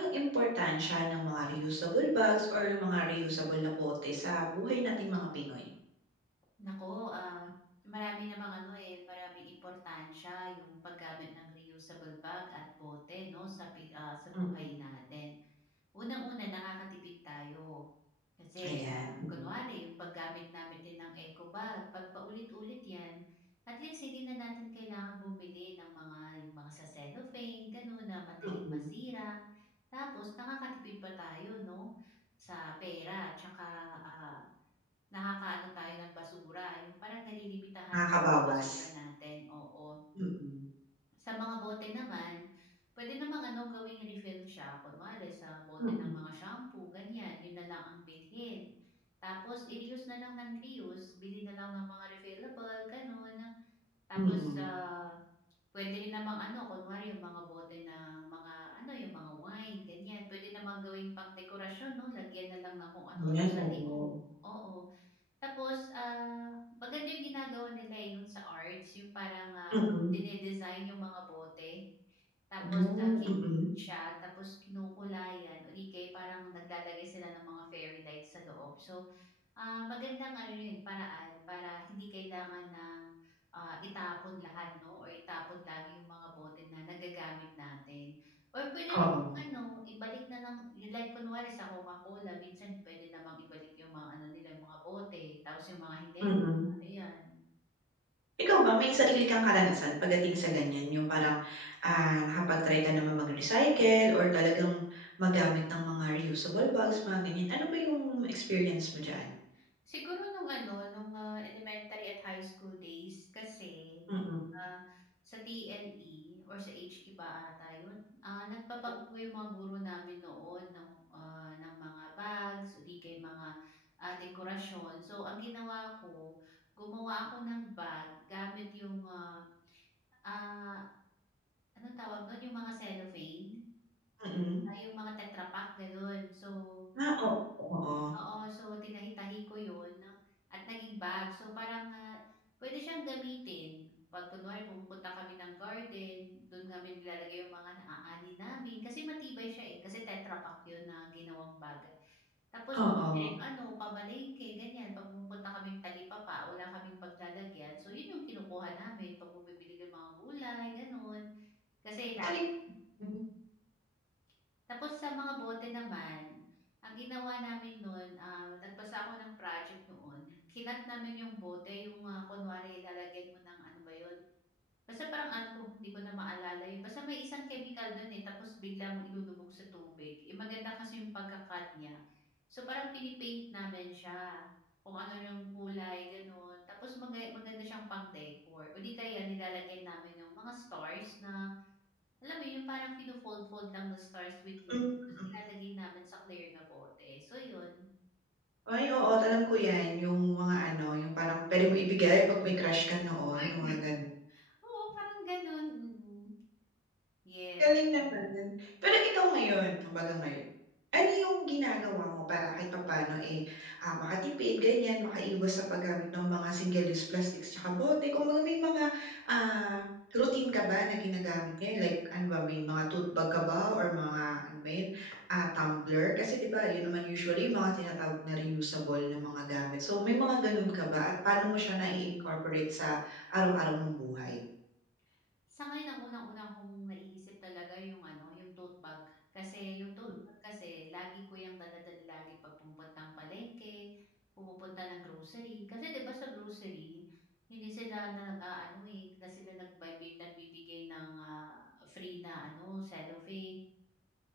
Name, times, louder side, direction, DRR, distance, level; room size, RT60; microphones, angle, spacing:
voice 1, 0.0-5.7 14.3-14.7 18.6-19.5 28.4-28.9 37.9-38.9 40.1-40.6 45.8-46.1 54.1-54.7 63.1-64.2 69.7-70.1 72.6-73.7 88.9-89.2 96.2-96.7 98.5-109.4 114.1-114.4 134.2-134.6 136.9-137.3 137.7-138.1 152.7-153.3 162.2-162.4 163.0-163.2 194.7-194.9 195.2-195.3 198.7-204.0 207.6-210.4 210.9-219.9 220.1-234.4, right 1 dB, 90° right, -3 dB, 1.0 m, -31 dB
voice 2, 6.6-7.5 7.8-15.4 15.9-17.9 18.5-23.2 23.8-29.7 29.9-34.5 35.1-40.0 41.2-48.7 49.2-53.5 54.1-55.2 55.7-65.0 65.6-69.9 70.1-71.8 72.1-72.2 72.5-73.3 73.8-89.0 89.3-96.3 96.8-97.4 109.5-114.0 114.5-118.0 118.2-129.9 130.2-130.9 131.7-133.6 134.6-136.8 138.1-140.1 140.6-142.2 142.6-152.2 152.7-152.8 153.1-161.5 161.8-162.3 163.0-163.2 164.7-166.4 166.8-174.2 174.9-182.0 182.5-184.5 184.8-191.5 192.2-194.8 195.2-197.9 203.3-203.8 204.3-206.3 207.2-207.7 235.5-240.1 240.4-244.0 244.4-247.0 247.5-253.5, left 1 dB, 15° left, -5 dB, 0.8 m, -46 dB
2.6 x 2.2 x 3.0 m, 0.74 s
head